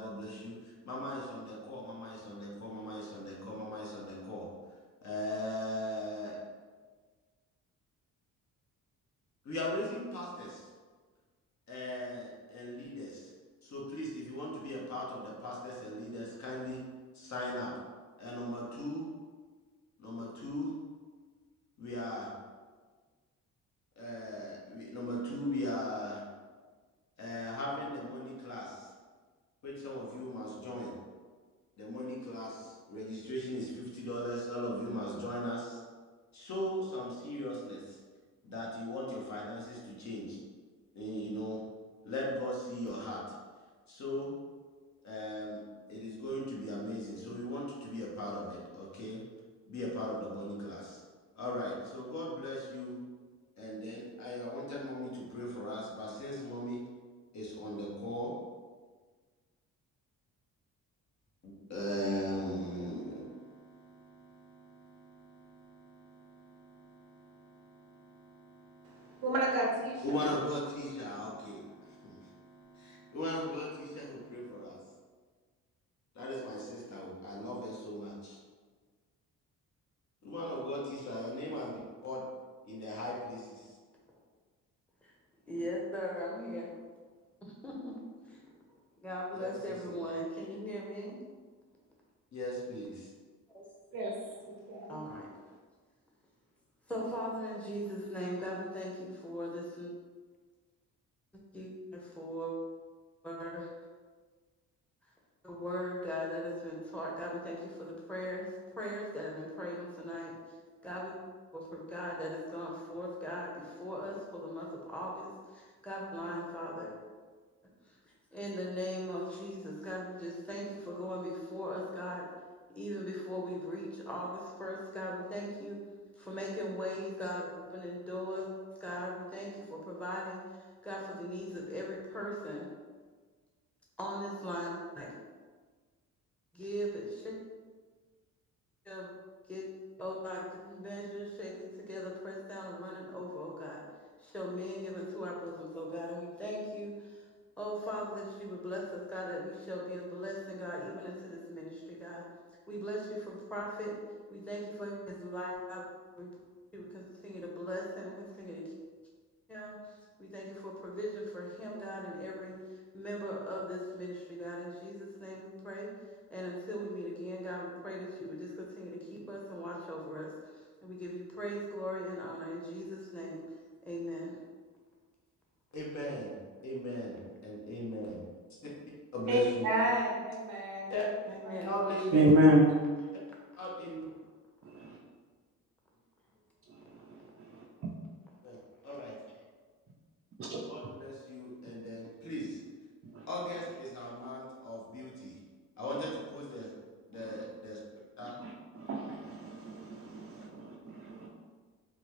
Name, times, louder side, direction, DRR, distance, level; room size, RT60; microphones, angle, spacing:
voice 1, 0.0-4.5 5.0-6.4 9.4-10.7 11.7-13.3 13.6-16.8 17.1-17.7 18.2-19.0 20.0-20.7 21.8-22.3 24.0-26.2 27.2-28.9 29.6-31.0 31.8-35.8 36.3-38.0 38.4-40.4 40.9-41.6 42.0-43.3 43.9-44.3 45.0-45.6 45.9-49.2 49.7-51.0 51.3-53.0 53.6-56.8 57.3-58.3 61.4-63.2 70.0-72.2 72.8-74.8 76.1-78.4 80.2-82.2 82.6-83.8 89.4-89.9 92.3-93.1 175.7-176.4 176.6-178.3 178.6-178.7 179.1-179.7 180.9-181.0 181.6-182.3 183.1-183.2 183.6-184.0 188.4-188.6 188.8-189.2 190.6-192.6 193.3-195.4 195.8-196.7 197.1-197.8 198.2-198.3, left 1 dB, 50° left, -4 dB, 1.3 m, -39 dB
sound 1, 61.7-74.7, right 3 dB, 35° left, 0.9 m, -58 dB
voice 2, 68.8-70.3 93.9-95.0 179.3-181.1 181.4-181.9, right 1 dB, 85° right, -2 dB, 0.9 m, -33 dB
voice 3, 85.5-86.7 87.4-88.0 88.3-88.4 89.0-91.2 93.5-93.6 94.9-95.3 96.9-99.9 101.3-102.5 103.2-103.7 105.4-110.4 110.8-111.2 111.5-117.0 117.9-118.0 118.3-122.3 122.7-125.8 126.2-128.5 128.8-130.4 130.8-132.7 134.0-135.1 136.5-137.3 138.8-139.1 139.5-139.6 140.0-143.8 144.2-147.2 147.6-152.3 152.7-153.9 154.3-155.9 156.2-156.3 156.7-158.7 159.5-159.9 160.2-162.6 162.9-165.9 166.3-173.4 173.8-174.4 181.3-182.3, equal, 5° left, -4 dB, 0.9 m, -40 dB
voice 4, 182.1-182.7 184.6-185.0 186.7-187.6 190.4-190.6 193.0-193.3 197.1-197.4 198.2-201.3, equal, 40° right, -2 dB, 0.5 m, -29 dB
3.8 x 2.3 x 3.2 m, 1.5 s
supercardioid pair, 65°, 36 cm